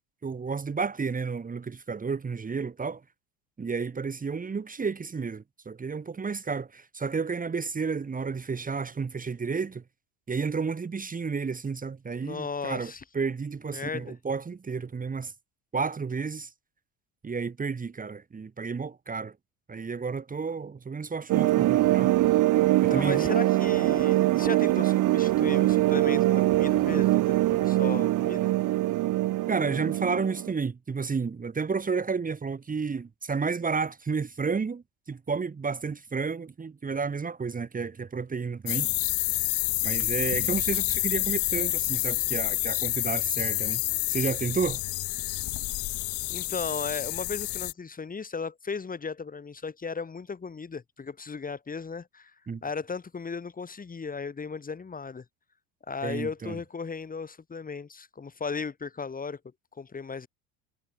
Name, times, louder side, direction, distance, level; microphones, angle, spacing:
voice 1, 0.2-3.0 3.6-9.8 10.3-15.3 15.7-16.5 17.2-19.3 19.7-22.1 22.8-23.4 29.5-38.9 39.8-43.8 44.1-44.8 52.5-52.6 56.0-56.6, right 5 dB, 20° right, 2.2 m, -31 dB
voice 2, 12.2-13.0 13.7-14.1 22.9-28.5 46.3-52.3 52.6-55.2 55.9-59.4 59.8-60.3, left 5 dB, 20° left, 2.5 m, -36 dB
sound 1, 21.3-30.5, right 16 dB, 45° right, 1.3 m, -23 dB
sound 2, 38.7-47.7, left 19 dB, 35° left, 0.4 m, -28 dB
hypercardioid pair, 90°, 42 cm